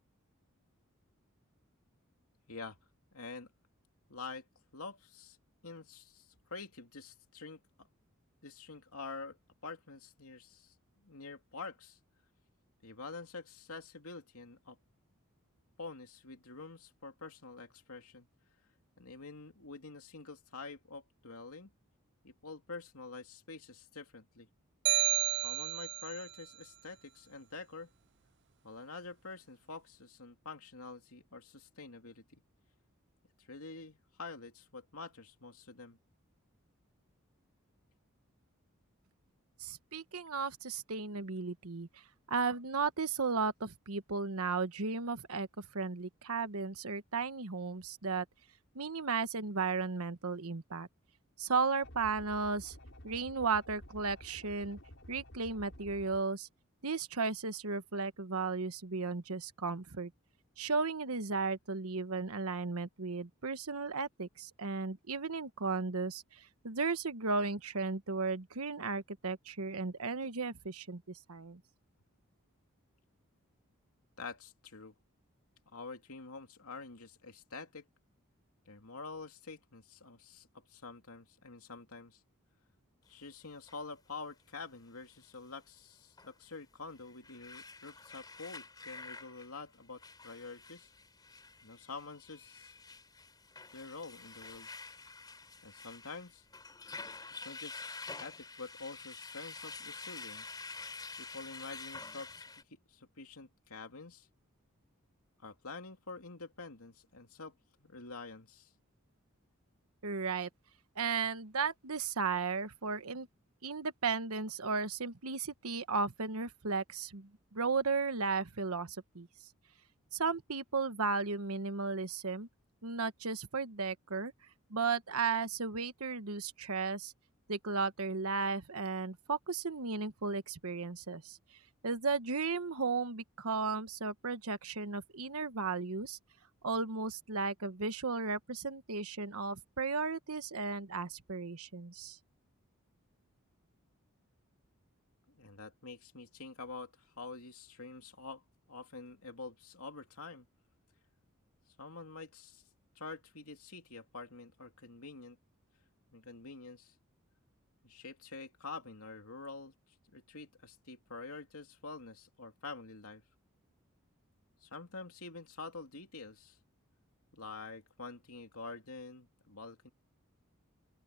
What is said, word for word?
Yeah, and like Love's Inn's creative district, district are apartments near s- near parks. They balance accessibility and openness with rooms for personal expression, and even within a single type of dwelling, people personalize spaces differently. Someone might prioritize aesthetics and decor, while another person focuses on functionality or sustainability. It really highlights what matters most to them. Speaking of sustainability, I've noticed a lot of people now dream of eco friendly cabins or tiny homes that minimize environmental impact. Solar panels, rainwater collection, reclaimed materials, these choices reflect values beyond just comfort, showing a desire to live in alignment with personal ethics. And even in condos, there's a growing trend toward green architecture and energy efficient designs. That's true. Our dream homes aren't just aesthetic, they're moral statements of, s- of sometimes, I mean sometimes. Choosing a solar-powered cabin versus a lux- luxury condo with a rooftop pool can reveal a lot about priorities and how someone sees their role in the world. And sometimes, it's not just aesthetic but also a sense of resilience. People imagining self-sufficient cabins are planning for independence and self-reliance. Right. And that desire for in- independence or simplicity often reflects broader life philosophies. Some people value minimalism not just for decor, but as a way to reduce stress, declutter life, and focus on meaningful experiences. As the dream home becomes a projection of inner values, almost like a visual representation of priorities and aspirations. And that makes me think about how these dreams o- often evolves over time. Someone might start with a city apartment or convenient inconvenience, shape to a cabin or rural retreat as they prioritize wellness or family life. Sometimes even subtle details, like wanting a garden, a balcony,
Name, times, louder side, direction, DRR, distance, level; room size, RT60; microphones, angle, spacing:
voice 1, 3.1-3.5 4.1-4.5 4.7-5.4 5.6-7.9 8.4-9.4 9.6-12.0 12.8-14.8 15.8-18.3 19.0-21.7 22.2-24.5 25.4-27.9 28.6-32.4 33.4-36.0 74.2-74.9 75.7-77.9 78.7-82.2 83.1-90.9 91.6-92.7 93.7-94.7 95.6-96.4 97.3-97.8 98.2-100.6 101.2-104.3 105.4-108.7 145.3-148.4 148.7-150.5 151.8-152.6 152.9-155.4 156.1-156.9 157.8-159.7 160.1-163.2 164.6-166.6 167.3-169.9, left 3 dB, 85° left, 2.8 m, -47 dB
sound 1, 24.9-26.2, right 14 dB, 50° right, 0.4 m, -30 dB
voice 2, 39.6-41.9 42.3-48.2 48.7-50.9 51.4-52.7 53.0-54.8 55.1-56.5 56.8-60.1 60.6-71.6 110.0-110.5 111.0-113.3 113.6-119.3 120.1-122.5 122.8-124.3 124.7-127.1 127.5-131.4 131.8-136.2 136.6-142.2, right 4 dB, 85° right, 1.3 m, -35 dB
sound 2, 51.8-56.2, left 1 dB, 55° left, 6.5 m, -53 dB
sound 3, 83.7-83.8 86.2-86.3 86.9-102.6, left 4 dB, 20° left, 4.0 m, -48 dB
open air
head